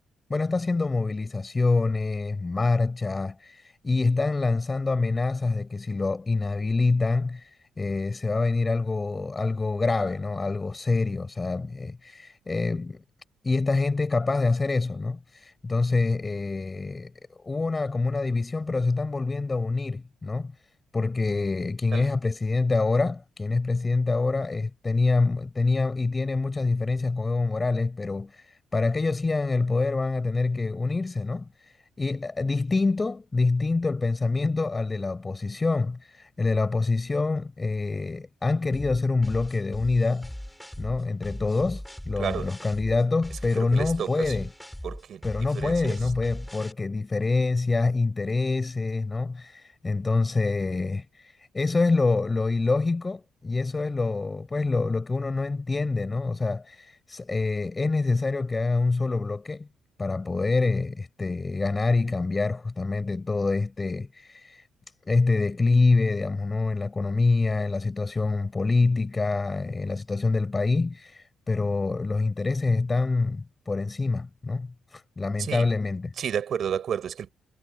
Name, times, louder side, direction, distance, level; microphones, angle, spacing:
voice 1, 0.3-13.0 13.4-20.5 20.9-40.3 40.8-44.5 45.2-59.7 60.0-64.7 65.1-76.1, left 3 dB, 25° left, 5.7 m, -26 dB
sound 1, 38.7-46.7, equal, 5° left, 7.5 m, -39 dB
voice 2, 42.2-42.5 43.6-44.3 44.8-45.2 45.5-46.0 75.4-75.7 76.2-77.3, right 8 dB, 60° right, 6.8 m, -31 dB
cardioid pair, 90°, 0 cm